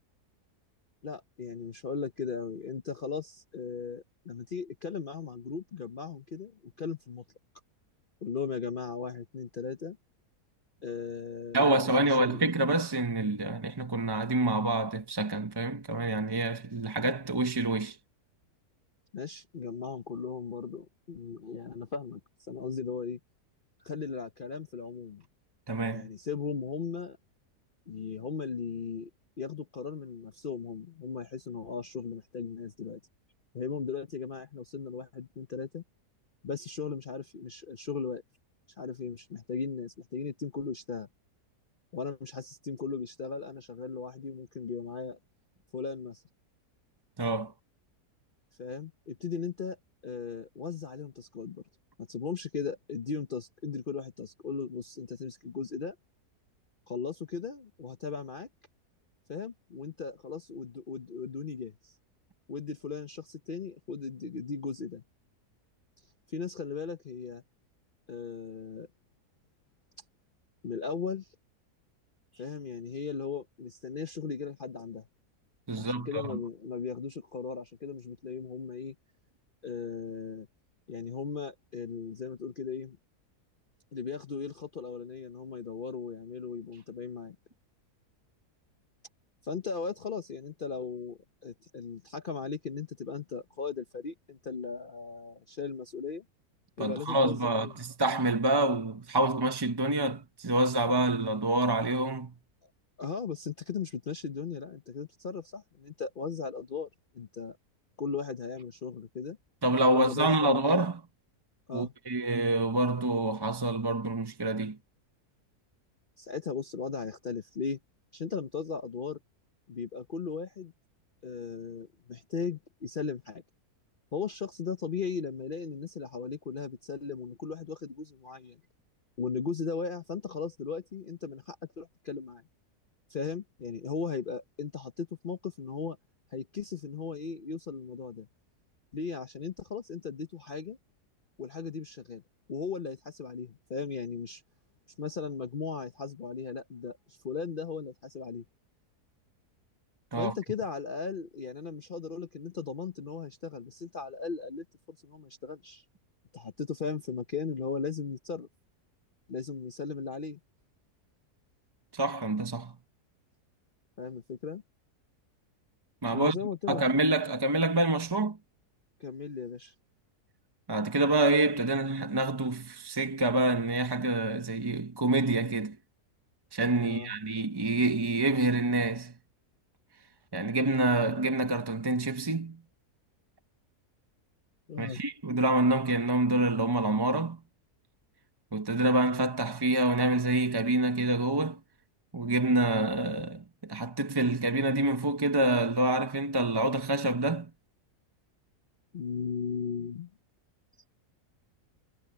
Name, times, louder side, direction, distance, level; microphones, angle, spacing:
voice 1, 1.0-7.2 8.2-10.0 10.8-12.5 19.1-22.2 22.5-23.2 23.8-25.2 25.9-27.2 27.9-29.1 29.4-33.0 33.5-35.8 36.4-38.2 38.8-41.1 41.9-45.2 45.7-46.2 48.6-49.8 50.0-51.6 52.0-56.0 56.9-58.5 59.3-62.0 62.5-65.0 66.3-67.4 68.1-68.9 70.6-71.3 72.3-75.1 75.8-78.9 79.6-80.5 80.9-83.0 83.9-87.4 89.4-96.2 96.8-97.7 103.0-106.9 107.1-107.6 108.0-109.4 109.9-110.6 111.7-111.9 116.2-117.8 118.1-119.2 119.7-120.7 121.2-123.4 124.1-128.6 129.2-132.4 133.1-136.0 136.3-138.3 138.9-140.8 141.4-142.2 142.5-144.4 145.0-148.4 150.2-155.8 156.3-158.5 159.3-160.4 164.0-164.6 166.1-166.8 169.0-169.7 176.8-177.2 184.7-185.0 198.9-200.1, left 5 dB, 45° left, 0.8 m, -37 dB
voice 2, 11.5-18.0 25.7-26.1 47.2-47.5 75.7-76.4 96.8-102.3 109.6-111.0 111.7-114.8 150.1-150.3 161.9-162.7 166.0-166.4 166.7-168.4 170.7-175.8 176.5-179.1 180.3-182.6 184.8-187.4 188.5-191.6 192.1-197.5, right 2 dB, 25° right, 0.6 m, -27 dB
omnidirectional pair, 1.7 m